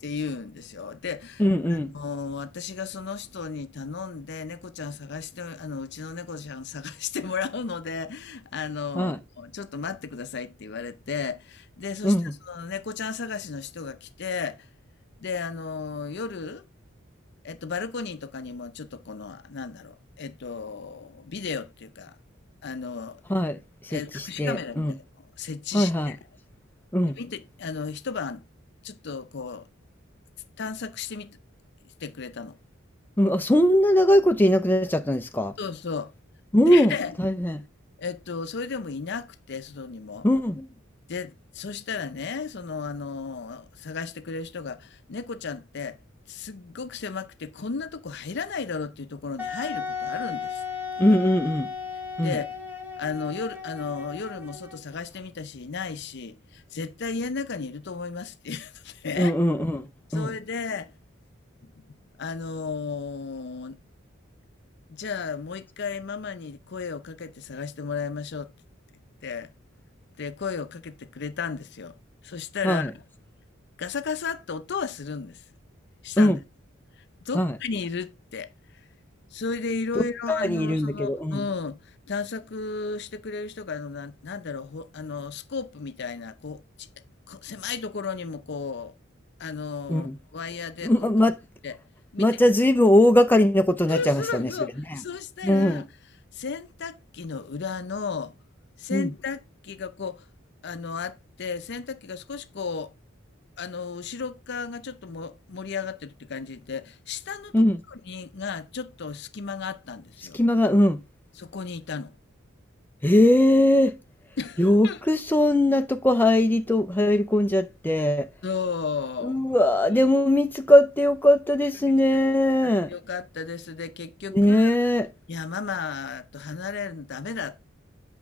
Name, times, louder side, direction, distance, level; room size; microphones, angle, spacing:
voice 1, 0.0-1.4 1.7-12.2 12.4-14.7 15.2-16.6 17.4-22.2 22.6-23.2 23.9-26.2 27.2-28.4 28.8-29.7 30.6-31.4 32.0-32.6 35.6-36.1 36.6-37.2 38.0-40.3 41.1-46.0 46.3-50.6 50.9-51.2 52.2-52.6 53.0-59.3 60.1-60.9 61.6-63.8 64.9-68.5 69.2-69.5 70.2-72.0 72.2-73.0 73.8-75.4 76.0-76.4 77.2-78.8 79.3-86.9 87.3-88.9 89.4-91.1 91.6-91.8 92.1-92.3 93.9-95.8 96.3-98.3 98.8-100.2 100.6-102.9 103.6-110.4 111.4-112.2 114.4-115.0 118.4-119.5 119.9-120.1 121.9-122.0 122.6-124.8 125.3-127.6, left 5 dB, 55° left, 0.6 m, -34 dB
voice 2, 1.4-1.9 8.9-9.2 12.0-12.3 23.3-24.9 25.7-26.1 26.9-27.2 33.2-35.5 36.5-37.6 40.2-40.7 51.0-51.7 52.2-52.4 59.2-59.9 60.1-60.3 72.6-72.9 76.2-76.4 77.3-77.6 79.9-81.4 89.9-90.1 90.8-91.4 92.2-94.5 95.4-95.8 98.9-99.1 107.5-107.8 110.3-111.0 113.0-114.0 114.6-118.3 119.2-122.9 124.3-125.1, left 1 dB, 10° left, 0.5 m, -20 dB
Wind instrument woodwind instrument, 49.4-55.0, left 6 dB, 10° right, 1.4 m, -35 dB
8.3 x 6.1 x 3.5 m
head